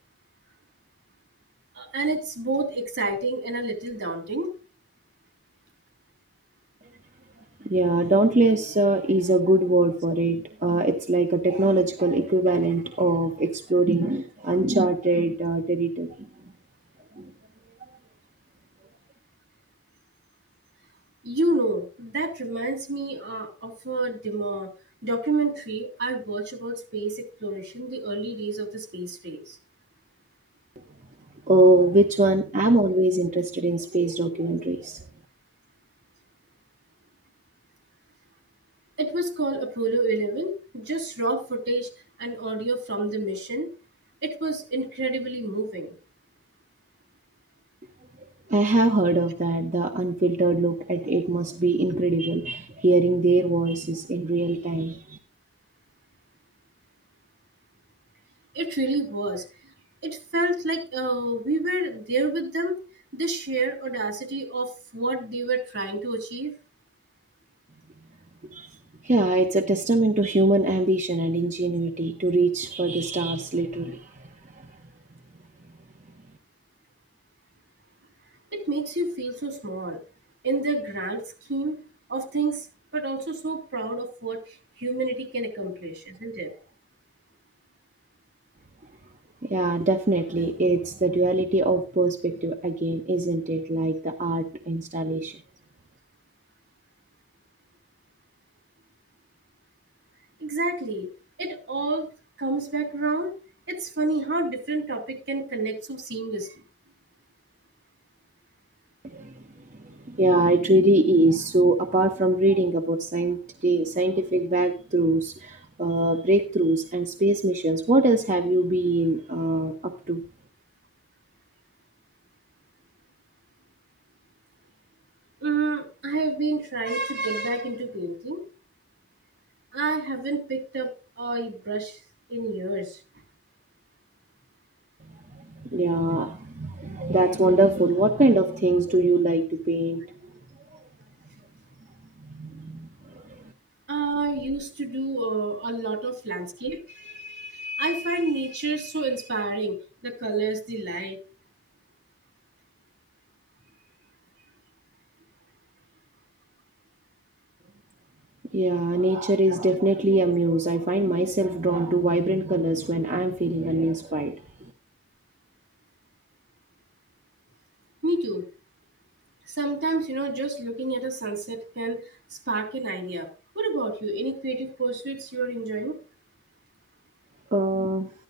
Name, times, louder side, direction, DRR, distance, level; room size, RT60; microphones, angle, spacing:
voice 1, 1.7-4.5 21.2-24.7 25.0-29.6 39.0-41.9 42.2-43.7 44.2-45.9 58.5-59.4 60.0-62.8 63.1-66.5 78.5-80.0 80.4-81.2 81.5-81.8 82.1-82.7 82.9-86.5 100.4-101.1 101.4-102.1 102.4-103.3 103.7-106.5 125.4-128.4 129.7-132.0 132.3-133.0 143.9-151.2 168.0-168.4 169.5-172.0 172.3-173.3 173.5-176.0, right 2 dB, 70° right, 4 dB, 3.3 m, -28 dB
voice 2, 7.6-16.3 17.2-17.3 31.5-35.0 48.5-55.2 68.5-68.7 69.0-74.1 89.4-95.4 109.1-109.3 109.8-120.2 135.3-140.3 142.3-143.4 158.5-164.3 164.6-164.7 177.5-178.1, right 2 dB, 45° right, 4 dB, 0.9 m, -23 dB
14.5 x 11.0 x 2.6 m, 0.32 s
head